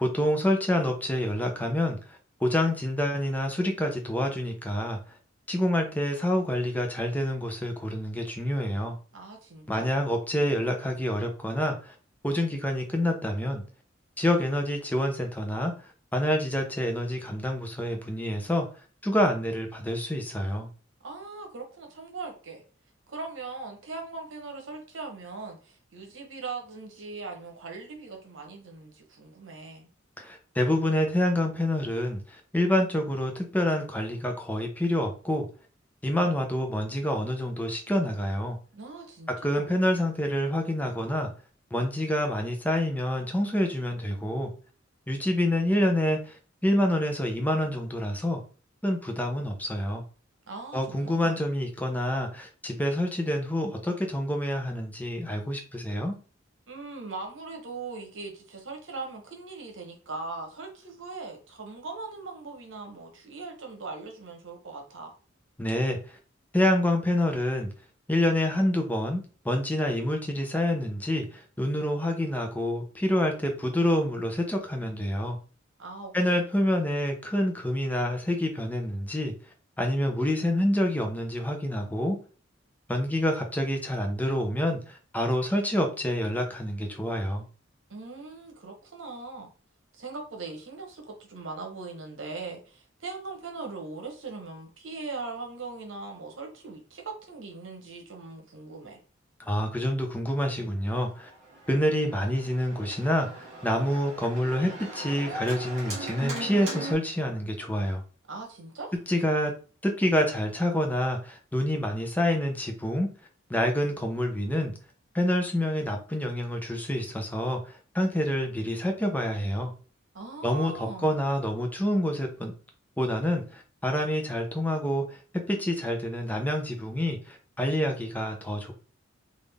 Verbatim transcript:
보통 설치한 업체에 연락하면 고장 진단이나 수리까지 도와주니까 시공할 때 사후 관리가 잘 되는 곳을 고르는 게 중요해요. 아, 진짜? 만약 업체에 연락하기 어렵거나 보증 기간이 끝났다면 지역 에너지 지원센터나 관할 지자체 에너지 담당 부서에 문의해서 추가 안내를 받을 수 있어요. 아, 그렇구나. 참고할게. 그러면 태양광 패널을 설치하면 유지비라든지 아니면 관리비가 좀 많이 드는지 궁금해. 대부분의 태양광 패널은 일반적으로 특별한 관리가 거의 필요 없고 비만 와도 먼지가 어느 정도 씻겨나가요. 아, 가끔 진짜? 패널 상태를 확인하거나 먼지가 많이 쌓이면 청소해주면 되고 유지비는 일 년에 일만 원에서 이만 원 정도라서 큰 부담은 없어요. 아, 더 궁금한 좋다. 점이 있거나 집에 설치된 후 어떻게 점검해야 하는지 알고 싶으세요? 음, 아무래도 이게 진짜 설치를 하면 큰일이 되니까 설치 후에 점검하는 방법이나 뭐 주의할 점도 알려주면 좋을 것 같아. 네, 태양광 패널은 일 년에 한두 번 먼지나 이물질이 쌓였는지 눈으로 확인하고 필요할 때 부드러운 물로 세척하면 돼요. 아, 패널 오케이. 표면에 큰 금이나 색이 변했는지 아니면 물이 샌 흔적이 없는지 확인하고 전기가 갑자기 잘 안 들어오면 바로 설치 업체에 연락하는 게 좋아요. 음, 그렇구나. 생각보다 이 신경 쓸 것도 좀 많아 보이는데, 태양광 패널을 오래 쓰려면 피해야 할 환경이나 뭐 설치 위치 같은 게 있는지 좀 궁금해. 아, 그 점도 궁금하시군요. 그늘이 많이 지는 곳이나 나무, 건물로 햇빛이 가려지는 위치는 피해서 설치하는 게 좋아요. 아, 진짜? 습지가, 습기가 잘 차거나 눈이 많이 쌓이는 지붕, 낡은 건물 위는 패널 수명에 나쁜 영향을 줄 수 있어서 상태를 미리 살펴봐야 해요. 너무 아, 덥거나 너무 추운 곳에 보다는 바람이 잘 통하고 햇빛이 잘 드는 남양 지붕이 관리하기가 더 좋고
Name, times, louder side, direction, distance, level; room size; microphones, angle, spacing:
voice 1, 0.0-5.0 5.5-9.0 9.7-11.9 12.2-13.6 14.2-15.7 16.1-18.7 19.0-20.7 30.2-35.4 36.0-38.6 39.4-41.3 41.7-44.5 45.1-48.4 48.8-50.0 50.7-56.2 65.6-66.2 66.5-67.7 68.1-75.4 76.1-79.3 79.8-82.2 82.9-87.4 99.4-101.3 101.7-108.0 109.1-109.5 109.8-113.1 113.5-114.7 115.1-119.7 120.4-122.5 123.0-125.0 125.5-128.7, left 1 dB, 10° left, 0.6 m, -27 dB
voice 2, 9.1-9.8 21.0-22.6 23.1-29.9 38.7-39.7 50.5-51.4 56.7-65.1 75.8-76.4 87.9-89.5 89.9-99.0 108.3-108.9 120.1-121.1, right 3 dB, 80° right, 1.0 m, -40 dB
Organ, 101.1-106.9, right 1 dB, 35° right, 1.4 m, -39 dB
3.6 x 2.5 x 3.4 m
head